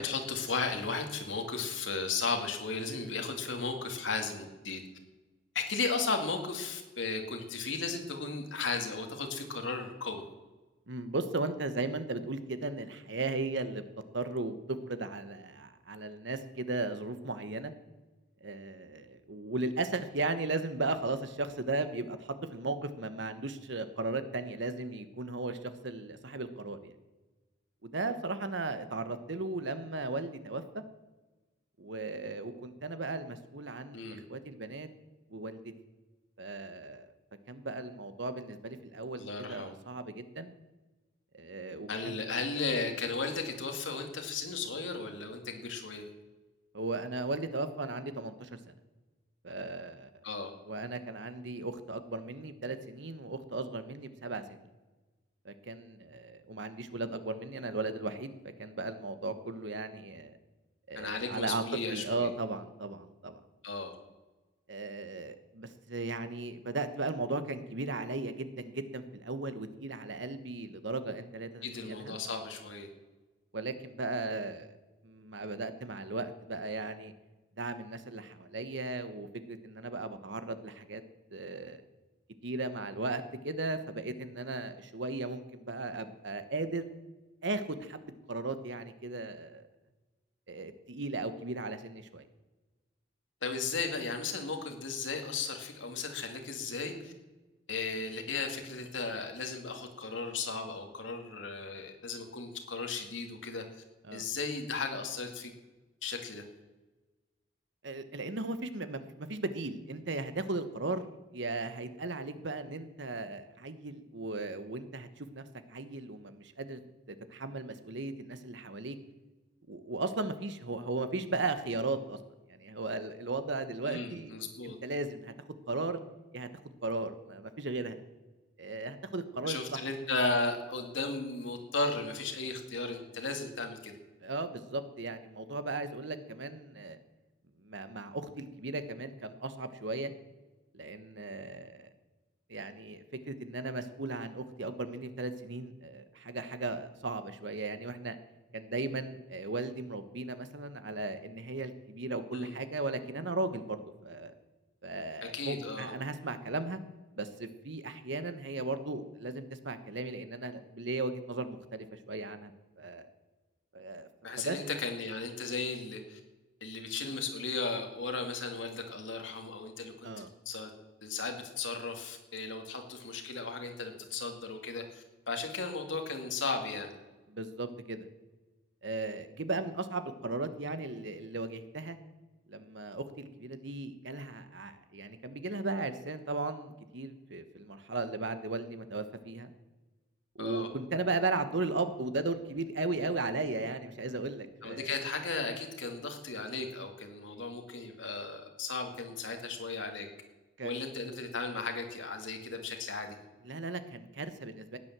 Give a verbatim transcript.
تحُط في وع الواحد في مواقف آه، صعبة شوية، لازم يبقى ياخد فيها موقف حازم وجديد. احكِ لي أصعب موقف آآ كنت فيه لازم تكون حازم أو تاخد فيه قرار قوي. إمم، بُص هو أنت زي ما أنت بتقول كده إن الحياة هي اللي بتضطر وبتفرض على على الناس كده ظروف معيّنة، آآ، وللأسف يعني لازم بقى خلاص الشخص ده بيبقى اتحط في الموقف ما ما عندوش قرارات تانية، لازم يكون هو الشخص ال صاحب القرار يعني. وده بصراحة أنا اتعرّضت له لمّا والدي توفى، و وكنت أنا بقى المسؤول عن إمم. إخواتي البنات ووالدتي، ف فكان بقى الموضوع بالنسبة لي في الأول الله كده يرحمه. صعب جدًا، آآ، وكان هل هل كان والدك اتوفى وأنت في سِن صغير والّا وأنت كبير شوية؟ هو أنا والدي توفى وأنا عندي تمنتاشر سنة، ف آه. وأنا كان عندي أخت أكبر منّي بثلاث سنين وأخت أصغر منّي بسبع سنين، فكان آه، وما عنديش ولاد أكبر منّي، أنا الولد الوحيد، فكان بقى الموضوع كلّه يعني كان آآ عليك على مسؤولية عاتقي آه شوية. طبعًا، طبعًا، طبعًا. آه. آآ بس يعني بدأت بقى الموضوع كان كبير عليّا جدًا، جدًا في الأول وتقيل على قلبي لدرجة أنت لا أكيد تتخيّلها. الموضوع صعب شوية. ولكن بقى مع بدأت مع الوقت بقى يعني دعم الناس اللي حواليّا، وفكرة إن أنا بقى باتعرّض لحاجات آه، كتيرة مع الوقت كده، فبقيت إن أنا شوية ممكن بقى أبقى قادر آخُد حبّة قرارات يعني كده آآ تقيلة أو كبيرة على سِنّي شوية. طب إزاي بقى؟ يعني مثلًا الموقف ده إزاي أثّر فيك أو مثلًا خلّاك إزاي آآ اللي هي فكرة أنت لازم آخُد قرار صعب أو قرار آه، لازم يكون قرار شديد وكده، آه. إزاي ده حاجة أثّرت فيك بالشكل ده؟ آآ لإن هو ما فيش م ما ما فيش بديل، أنت يا هتاخد القرار، يا هيتقال عليك بقى إن أنت عيّل و وأنت هتشوف نَفْسك عيّل وم مش قادر ت تتحمّل مسؤولية الناس اللي حواليك، و وأصلًا ما فيش هو هو ما فيش بقى خيارات أصلًا، يعني هو ال الوضع إمم، دلوقتي مضبوط. أنت لازم هتاخد قرار، يا هتاخد قرار ما ما فيش غيرها، آآ هتاخد القرار شُفت اللي الصح. أنت قدّام مضطر ما فيش أي اختيار، أنت لازم تعمل كده. آه بالضبط، يعني الموضوع بقى عايز أقول لك كمان آه، مع مع أختي الكبيرة كمان كان أصعب شوية، لإن آه، يعني فكرة إن أنا مسؤول عن أختي أكبر منّي بثلاث سنين آآ حاجة حاجة صعبة شوية، يعني وإحنا كان دايمًا آآ والدي مربّينا مثلًا على إن هي الكبيرة وكل إمم. حاجة، ولكن أنا راجل برضه ف فمم أكيد آه. أنا هاسمع كلامها، بس في أحيانًا هي برضه لازم تسمع كلامي، لإن أنا ليّا وجهة نظر مختلفة شوية عنها، ف ف بحيث إن فده أنت كان يعني أنت زي ال اللي بتشيل مسؤولية ورا مثلًا والدك الله يرحمه، أو أنت اللي كنت آه. بتتص ساعات بتتصرّف، آآ لو اتحطّوا في مشكلة أو حاجة أنت اللي بتتصدّر وكده، فعشان كده الموضوع كان صعب يعني. بالضبط كده. آآ، جه بقى من أصعب القرارات يعني ال اللي واجهتها لمّا أختي الكبيرة دي جالها ع يعني كان بييجي لها بقى عرسان طبعًا كتير في في المرحلة اللي بعد والدي ما توفى فيها، آه. وكنت أنا بقى بالعب دور الأب وده دور كبير أوي، أوي عليّا يعني مش عايز أقول لك ف طب دي كانت حاجة أكيد كان ضغط عليك أو كان الموضوع ممكن يبقى صعب كان ساعتها شوية عليك، والّا كان أنت قدرت تتعامل مع حاجة ك زي كده بشكل عادي؟ لا، لا، لأ، كان كارثة بالنسبة لي.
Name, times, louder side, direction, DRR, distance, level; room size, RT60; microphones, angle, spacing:
voice 1, 0.0-4.8 5.5-10.2 33.9-34.2 39.2-39.7 41.9-46.0 50.2-50.5 60.9-62.3 63.6-64.0 71.6-72.9 93.4-97.1 97.7-103.6 104.1-105.5 106.0-106.4 123.9-124.8 129.4-134.0 152.3-152.5 155.2-155.9 164.2-166.2 166.6-170.7 171.0-176.9 190.4-190.7 194.6-200.1 200.6-203.2, left 4 dB, 75° left, 4 dB, 2.4 m, -35 dB
voice 2, 10.9-13.8 14.1-17.7 18.4-26.9 27.8-30.8 31.8-34.9 35.3-35.6 36.4-37.1 37.5-40.5 41.3-42.3 46.7-48.5 49.4-50.1 50.7-54.6 55.4-58.3 58.6-60.3 60.9-61.6 61.9-63.4 64.7-72.2 73.5-74.7 75.0-77.1 77.6-81.0 81.3-81.8 82.4-86.9 87.4-89.7 90.5-92.3 104.1-104.2 107.8-111.1 111.3-116.8 117.1-119.0 119.7-122.2 122.5-124.3 124.6-125.3 125.7-126.0 126.3-126.5 126.8-128.0 128.6-129.8 134.2-137.0 137.6-140.1 140.7-141.9 142.5-148.2 148.5-154.3 154.8-156.8 157.2-162.5 162.8-163.1 163.7-164.1 164.4-164.6 170.0-170.3 177.3-178.1 178.8-182.0 182.5-189.5 190.4-195.0 200.6-200.8 203.4-204.8, right 3 dB, 70° right, 11 dB, 1.2 m, -36 dB
15.5 x 9.8 x 7.5 m, 1.2 s
head